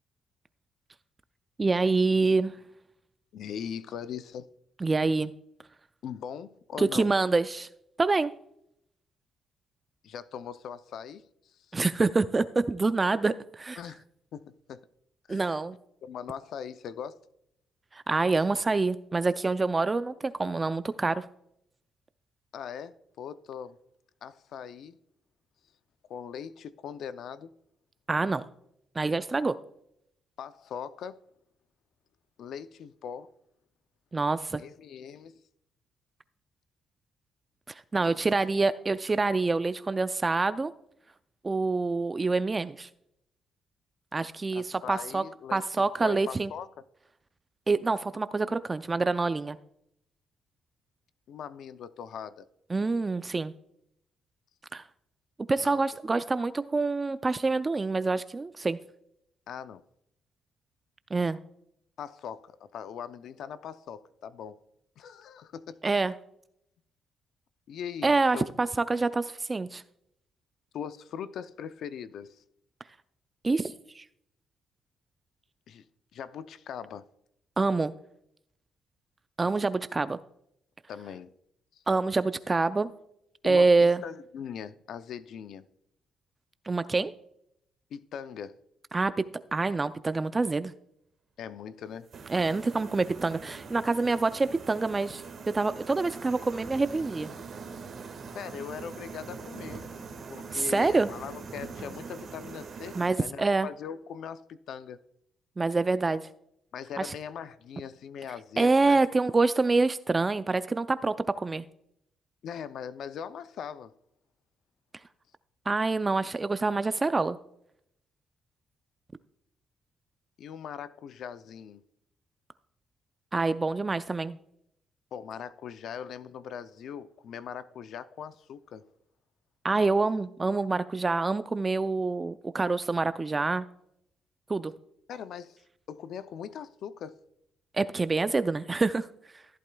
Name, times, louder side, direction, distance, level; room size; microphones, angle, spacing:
voice 1, 1.6-2.5 4.8-5.3 6.8-7.7 8.0-8.3 11.7-13.8 15.3-15.8 17.9-21.3 28.1-28.4 29.0-29.6 34.1-34.6 37.9-40.7 41.4-42.9 44.1-45.2 45.5-46.5 47.7-49.6 52.7-53.5 54.7-54.8 55.5-58.8 61.1-61.4 65.8-66.1 68.0-69.8 73.4-74.0 77.6-77.9 79.4-80.2 81.9-82.9 83.4-84.0 86.7-87.1 88.9-89.2 89.5-90.7 92.3-95.2 95.5-97.3 100.5-101.1 103.0-103.7 105.6-106.2 107.0-107.1 108.6-111.6 115.7-117.4 123.3-124.4 129.6-133.6 134.5-134.7 137.7-139.1, right 3 dB, 25° right, 0.3 m, -26 dB
voice 2, 3.3-4.5 6.0-7.1 10.0-11.2 11.7-11.8 13.8-14.0 14.3-14.8 15.3-15.6 16.0-17.2 22.5-23.8 24.2-25.0 26.1-27.5 30.4-31.2 32.4-33.3 34.6-35.4 44.5-46.7 51.3-52.5 55.6-55.8 59.5-59.8 62.0-64.6 65.0-65.8 67.7-68.5 70.7-72.4 75.7-75.8 76.1-77.0 80.9-81.3 81.7-81.8 83.4-85.7 87.9-88.6 91.4-92.1 98.3-99.8 100.3-105.0 106.7-109.0 112.4-113.9 120.4-121.8 125.1-128.8 135.1-135.6 135.9-137.2, left 8 dB, 70° left, 0.4 m, -40 dB
sound 1, 92.1-103.1, right 5 dB, 50° right, 1.6 m, -43 dB
14.0 x 8.5 x 2.2 m
cardioid pair, 90°, 0 cm